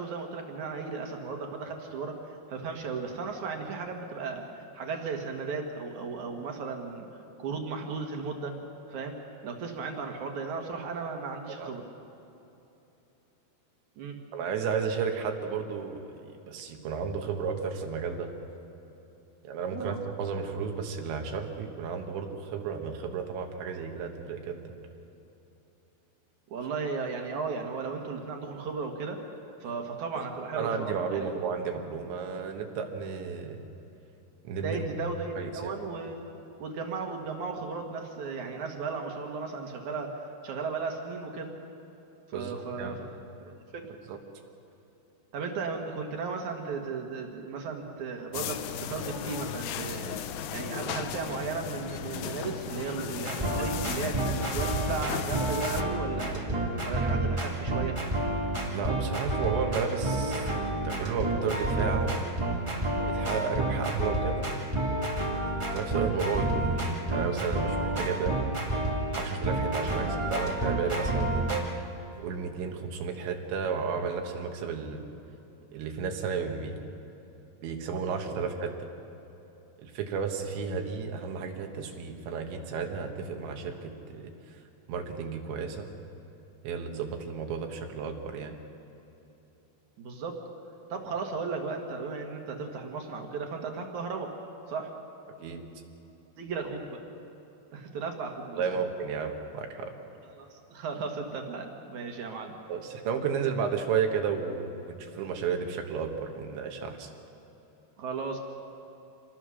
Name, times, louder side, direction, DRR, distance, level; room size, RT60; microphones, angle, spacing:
voice 1, 0.0-2.1 2.5-7.0 7.4-8.6 8.9-9.2 9.4-11.8 14.0-14.2 19.7-20.0 26.5-29.2 29.6-31.3 34.6-36.3 36.6-40.1 40.4-41.5 42.3-43.8 45.3-50.2 50.5-56.4 56.8-58.0 70.0-70.2 78.3-78.4 90.0-90.4 90.9-94.3 94.7-94.9 96.4-97.0 97.7-98.8 100.4-102.5 108.0-108.4, right 4 dB, 55° right, 3 dB, 2.4 m, -35 dB
voice 2, 14.3-16.1 16.5-18.3 19.4-24.7 30.2-30.3 30.6-33.6 34.5-34.8 35.4-35.7 42.3-43.0 44.1-44.2 58.7-62.2 63.1-64.5 65.7-68.4 69.1-71.4 72.2-75.1 75.7-76.8 77.6-78.9 79.8-84.3 84.9-85.9 86.6-88.5 95.4-95.6 98.5-99.9 102.7-107.1, right 6 dB, 80° right, 3 dB, 3.8 m, -33 dB
sound 1, 48.3-55.8, left 9 dB, 80° left, 2.1 m, -36 dB
sound 2, 53.1-71.6, right 2 dB, 35° right, 0.4 m, -29 dB
26.5 x 19.5 x 6.3 m, 2.9 s
omnidirectional pair, 5.1 m